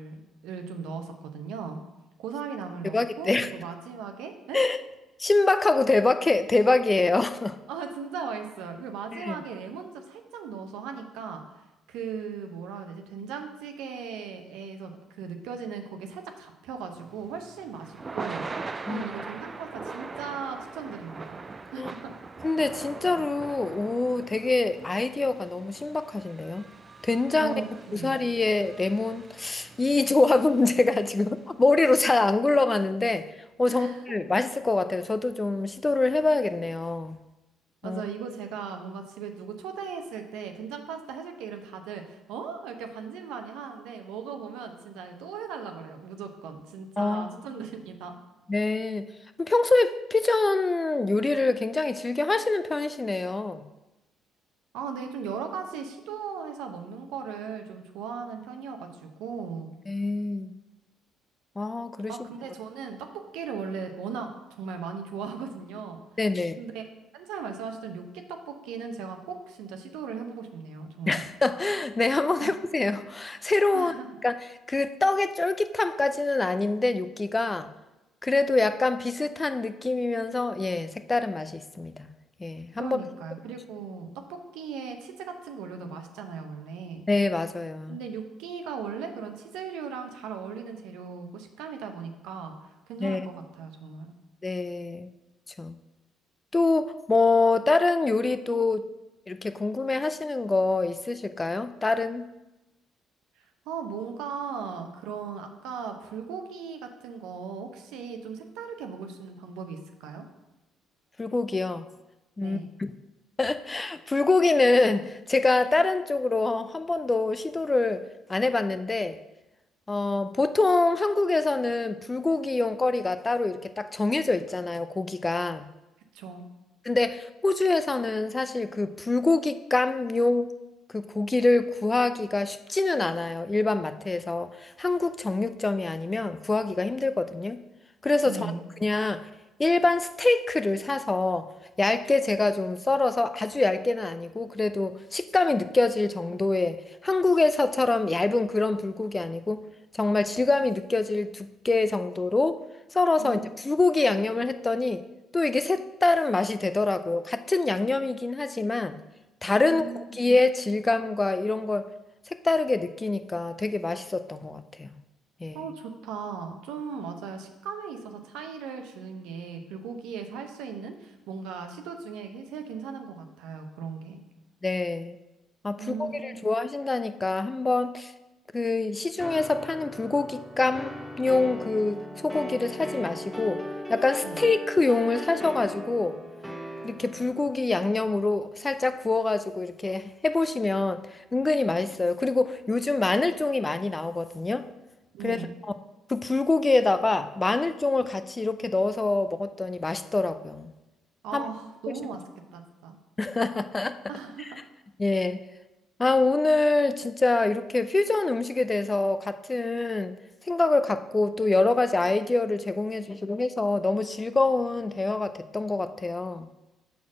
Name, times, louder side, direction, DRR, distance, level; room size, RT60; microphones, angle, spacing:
voice 1, 0.0-1.8 2.2-4.6 7.7-11.4 11.9-18.4 18.9-21.4 21.7-22.1 27.3-28.2 33.7-34.0 37.8-48.2 54.7-59.7 62.1-66.0 66.6-66.8 67.1-71.3 72.4-72.5 73.7-74.1 82.8-87.1 87.9-94.1 103.7-110.3 112.4-112.7 126.1-126.5 138.2-138.6 153.2-153.5 159.6-160.2 165.5-174.2 175.8-176.4 184.2-184.4 195.1-195.5 201.2-202.2 202.5-203.0 204.1-204.6, right 6 dB, 80° right, 6 dB, 0.7 m, -38 dB
voice 2, 2.9-3.5 4.5-4.8 5.2-7.6 9.1-9.4 18.9-19.1 21.8-21.9 22.4-26.7 27.0-27.5 27.9-33.3 33.6-37.2 37.8-38.0 47.0-47.3 48.5-49.1 49.4-53.6 59.9-60.5 61.6-62.1 66.2-66.5 71.1-73.9 74.2-74.3 74.7-77.7 78.2-82.1 82.4-83.0 87.1-88.0 93.0-93.2 94.4-95.1 95.6-95.8 96.5-98.9 99.3-102.2 111.2-111.8 112.4-112.9 113.4-119.2 119.9-125.7 126.8-130.5 130.9-137.6 138.0-138.5 138.8-139.3 139.6-141.5 141.8-149.6 149.9-152.6 152.9-155.0 155.3-159.0 159.4-161.9 162.4-165.0 165.4-165.6 174.6-175.2 175.6-178.1 178.5-183.6 183.9-186.2 186.8-191.0 191.3-194.7 195.2-195.7 196.1-200.7 201.3-201.5 203.2-204.0 205.0-205.4 206.0-210.1 210.5-216.5, left 3 dB, 25° left, 11 dB, 0.5 m, -25 dB
Thunder / Rain, 17.0-31.3, right 4 dB, 35° right, 0.4 m, -42 dB
sound 1, 179.2-187.5, equal, 5° right, 0.8 m, -38 dB
5.8 x 4.3 x 6.0 m, 1.0 s
supercardioid pair, 65°, 0 cm